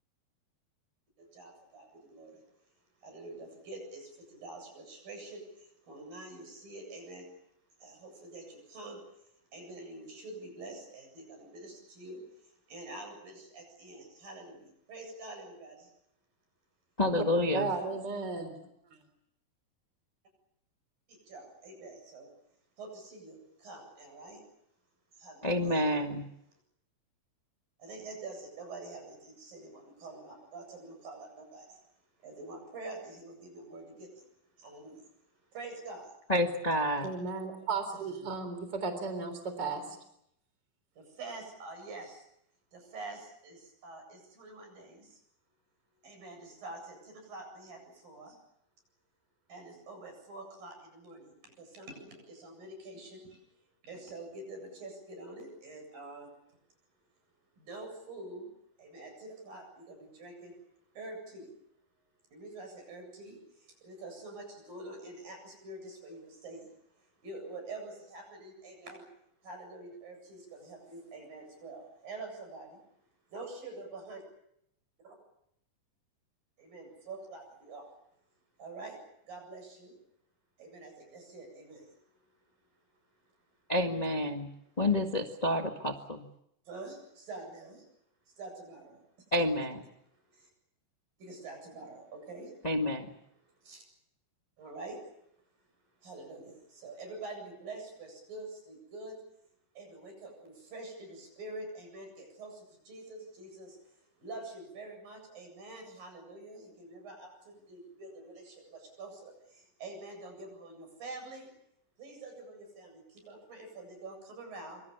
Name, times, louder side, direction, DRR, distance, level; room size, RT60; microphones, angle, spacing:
voice 1, 1.2-2.4 3.0-7.3 7.8-9.2 9.5-15.9 21.1-22.3 22.8-24.4 25.1-25.8 27.8-31.8 32.2-34.3 34.6-35.0 35.4-36.1 41.0-42.2 42.7-45.2 46.0-48.4 49.5-53.4 53.8-56.3 57.6-58.5 58.8-60.5 60.9-61.5 62.3-66.7 67.0-69.0 69.4-72.8 73.3-74.2 75.0-75.2 76.6-77.9 78.6-79.0 79.3-79.9 80.6-82.0 86.7-87.9 88.3-89.4 90.3-90.5 91.2-92.5 93.4-93.8 94.6-95.0 96.0-99.2 99.7-111.5 112.0-114.8, right 2 dB, 75° right, 4 dB, 9.7 m, -46 dB
voice 2, 17.0-17.6 25.4-26.3 36.3-37.1 83.7-84.5 84.8-86.3 89.3-89.8 92.6-93.1, left 1 dB, 40° left, 3 dB, 0.6 m, -29 dB
voice 3, 17.5-18.5 37.0-40.0, right 4 dB, 30° right, 8 dB, 4.2 m, -35 dB
26.0 x 25.5 x 7.1 m, 0.77 s
omnidirectional pair, 4.1 m